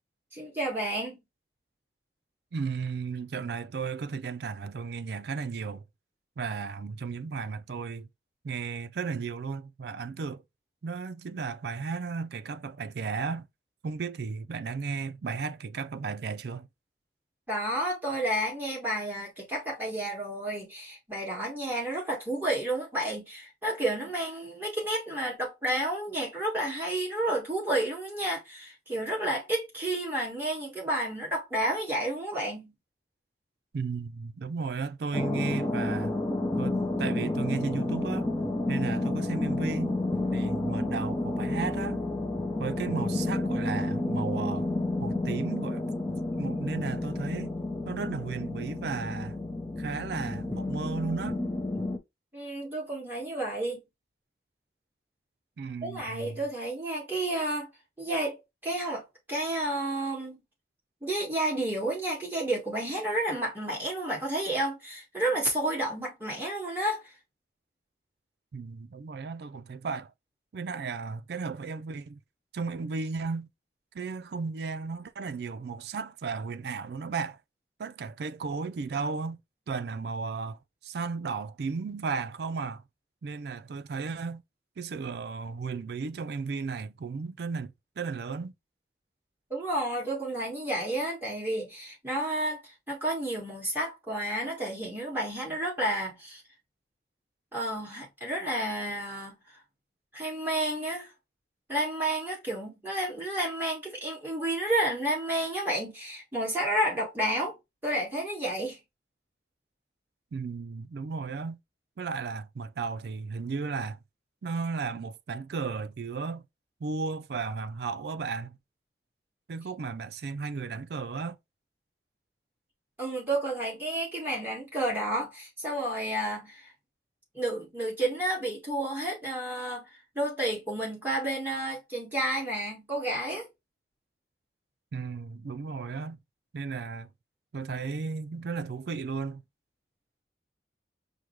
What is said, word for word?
Xin chào bạn. Ừm, dạo này tôi có thời gian rảnh và tôi nghe nhạc khá là nhiều, và một trong những bài mà tôi nghe rất là nhiều luôn và ấn tượng đó chính là bài hát ờ, Kể Cắp Gặp Bà Già á. Không biết thì bạn đã nghe bài hát Kể Cắp Gặp Bà Già chưa? Đó, tôi đã nghe bài à, Kể Cắp Gặp Bà Già rồi. Bài đó nha, nó rất là thú vị luôn các bạn. Nó kiểu nó mang mấy cái nét mà độc đáo, nhạc nó rất là hay, nó rất là thú vị luôn đó nha. Kiểu rất là ít khi mà nghe những cái bài mà nó độc đáo như vậy luôn các bạn. Ừm, đúng rồi á, tôi nghe và tôi tại vì tôi nghe trên YouTube á, nên là tôi có xem em vê. Thì mở đầu của bài hát á, với cái màu sắc gọi là màu ờ, màu tím của, nên là tôi thấy nó rất là huyền bí và khá là mộng mơ luôn đó. Ừ, tôi cũng thấy như vậy. Với lại tôi Ừm, thấy nha, cái ờ, cái giai cái không cái ờ, Với giai điệu á nha, cái giai điệu của bài hát nó rất là mạnh mẽ luôn, bạn có thấy vậy không? Nó rất là sôi động, mạnh mẽ luôn á. ừm, đúng rồi á, tôi cũng thấy vậy. Với lại à, kết hợp với em vê, trong em vê nha, cái không gian nó rất là nhiều màu sắc và huyền ảo luôn đó bạn. Tất cả cây cối gì đâu toàn là màu ờ, xanh đỏ tím vàng không à, nên là tôi thấy ờ, cái sự ờ, huyền bí trong em vê này cũng rất là rất là lớn. Đúng rồi, tôi cũng thấy như vậy á, tại vì nó nó có nhiều màu sắc quá, nó thể hiện cái bài hát nó rất là ờ, rất là hay mang á, lan man á, kiểu nó lan, nó lan man cái em em vê nó rất là lan man á bạn, màu sắc rất là độc đáo, tôi lại thấy nó vậy. Ừ, đúng rồi á. Với lại là mở đầu thì hình như là nó là một ván cờ giữa vua và hoàng hậu á bạn. Cái khúc mà bạn xem hai người đánh cờ á. Ừ, tôi có thấy cái cái màn đánh cờ đó, xong rồi à, nữ nữ chính á, bị thua hết uh, nô tỳ của mình qua bên ờ, chàng trai mà cô gái á. Ừ, đúng rồi á. Nên là tôi thấy rất là thú vị luôn.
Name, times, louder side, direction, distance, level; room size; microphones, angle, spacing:
voice 1, 0.3-1.2 17.5-32.7 52.3-53.8 55.8-57.7 58.0-60.4 61.0-67.1 89.5-96.4 97.5-99.4 100.1-101.1 101.7-107.5 107.8-108.8 123.0-126.7 127.3-133.5, right 1 dB, 10° right, 1.6 m, -31 dB
voice 2, 2.5-5.8 6.4-8.1 8.4-10.4 10.8-13.5 13.8-16.7 33.7-36.2 36.6-38.3 38.7-40.0 40.3-42.0 42.6-44.7 45.0-45.9 46.3-47.6 47.8-49.4 49.8-51.4 55.6-56.4 68.5-70.1 70.5-72.2 72.5-73.5 73.9-77.4 77.8-79.4 79.7-82.8 83.2-84.4 84.8-88.5 110.3-111.6 112.0-114.0 114.4-116.5 116.8-118.6 119.5-121.4 134.9-136.2 136.5-137.1 137.5-139.4, right 4 dB, 65° right, 0.4 m, -34 dB
sound 1, 35.1-52.0, left 2 dB, 15° left, 0.6 m, -30 dB
5.0 x 2.1 x 4.5 m
head